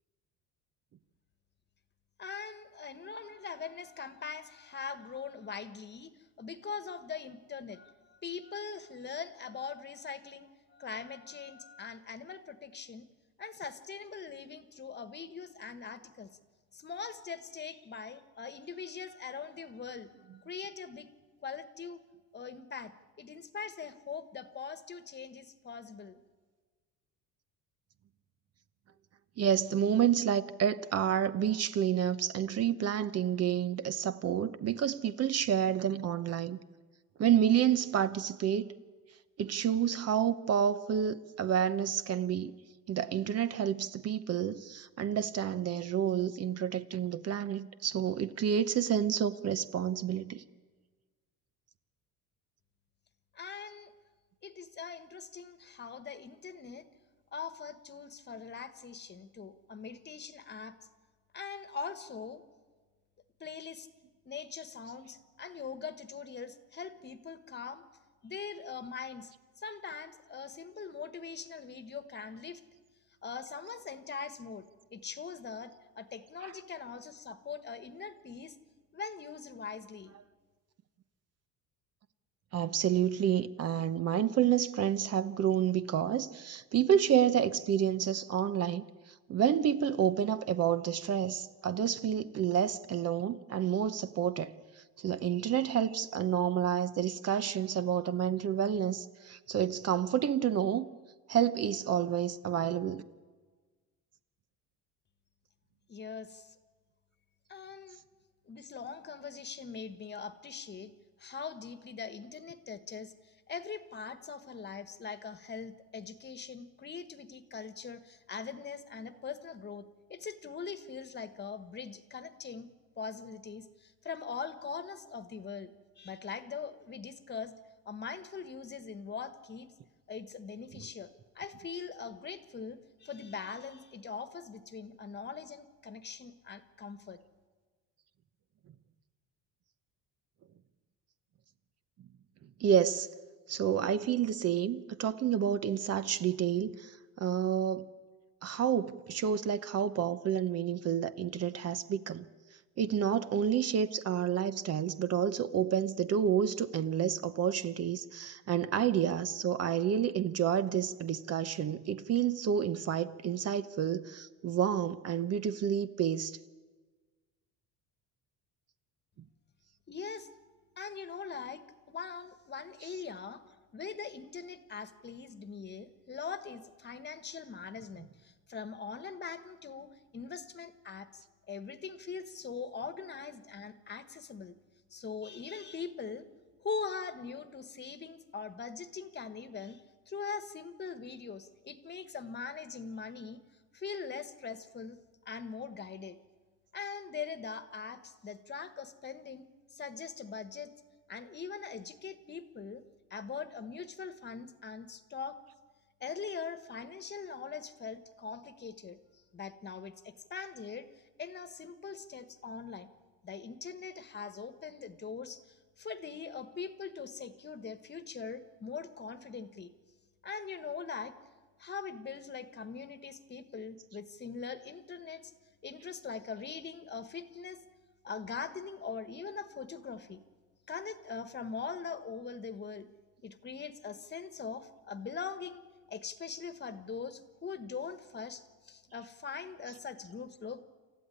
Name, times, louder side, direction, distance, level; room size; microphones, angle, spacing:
voice 1, 2.2-13.1 13.4-16.3 16.7-21.1 21.4-22.0 22.3-22.9 23.2-26.2 53.3-53.9 54.4-56.9 57.3-60.7 61.3-62.4 63.4-63.9 64.2-67.8 68.2-69.3 69.6-72.6 73.2-78.6 78.9-80.1 105.9-106.5 107.5-108.0 108.5-110.9 111.2-122.7 123.0-127.5 127.8-129.7 130.1-137.2 169.9-170.3 170.8-173.4 173.7-184.5 184.9-186.2 186.6-193.4 193.7-195.0 195.2-196.2 196.7-200.7 201.1-202.8 203.1-205.4 206.0-212.9 213.2-219.7 220.2-221.1 221.6-225.3 225.6-227.6 228.0-230.2 230.7-232.9 233.2-235.6 235.9-240.6, left 6 dB, 30° left, 1.4 m, -42 dB
voice 2, 29.4-36.6 37.2-38.7 39.4-42.5 42.9-50.4 82.5-94.5 95.0-100.9 101.3-103.0 142.6-143.1 143.5-147.9 148.4-152.2 152.8-166.4, right 9 dB, 45° right, 0.9 m, -29 dB
27.5 x 14.5 x 10.0 m
cardioid pair, 120°, 35 cm